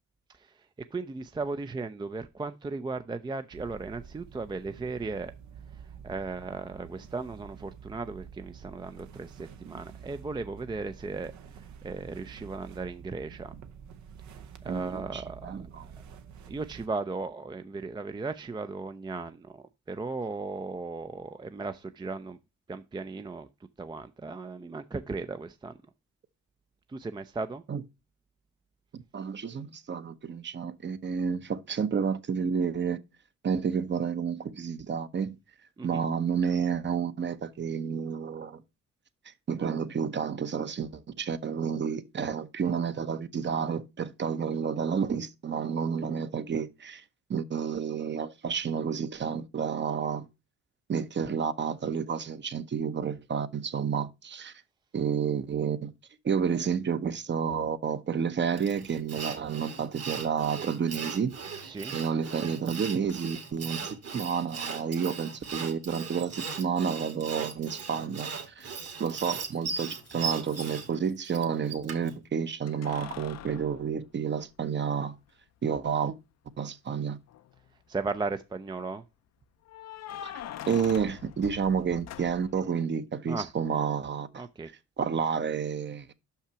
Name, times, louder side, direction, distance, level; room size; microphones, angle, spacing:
voice 1, 0.9-5.3 6.0-11.3 11.8-13.5 14.6-15.6 16.5-22.4 22.7-23.5 23.8-25.7 26.9-27.6 35.8-36.0 61.6-61.9 77.9-79.0 83.3-83.5 84.4-84.7, right 3 dB, 15° right, 0.4 m, -36 dB
sound 1, 3.5-16.9, right 7 dB, 70° right, 0.9 m, -48 dB
voice 2, 14.7-15.9 27.7-27.8 28.9-33.0 33.4-35.4 35.8-38.6 39.5-47.0 47.3-50.3 50.9-54.5 54.9-55.9 56.2-61.3 61.9-68.7 69.0-75.1 75.6-76.2 76.6-77.2 80.2-80.3 80.7-84.4 85.0-86.1, right 6 dB, 35° right, 0.8 m, -30 dB
Sawing, 58.6-72.2, right 5 dB, 55° right, 1.9 m, -38 dB
Keys jangling, 63.0-63.1 65.0-65.1 67.4-67.9 68.2-71.4 72.7-74.8 75.3-75.4 77.2-77.7 79.7-82.6, left 11 dB, 60° left, 0.6 m, -44 dB
5.9 x 5.7 x 5.7 m
cardioid pair, 90°, 30 cm